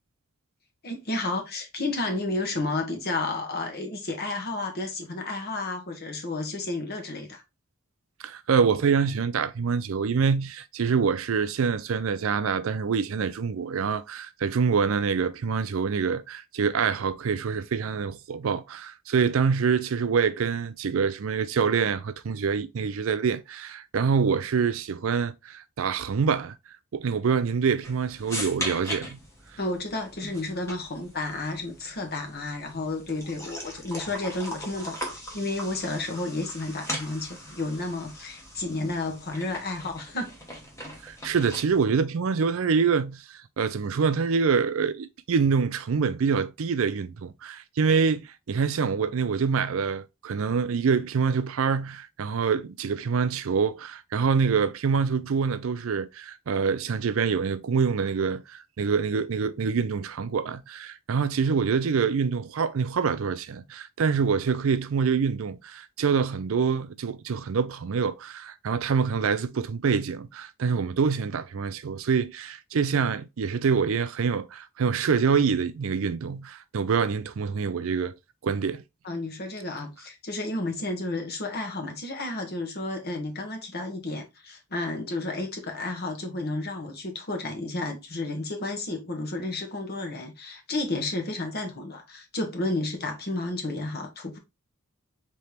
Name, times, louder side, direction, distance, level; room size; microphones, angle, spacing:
voice 1, 0.8-7.4 29.6-40.3 79.0-94.4, left 2 dB, 50° left, 1.2 m, -32 dB
voice 2, 8.2-26.5 26.9-29.2 41.0-78.1 78.4-78.8, right 5 dB, 70° right, 0.4 m, -26 dB
sound 1, 27.8-41.8, equal, 15° left, 1.1 m, -39 dB
4.4 x 3.0 x 3.3 m
head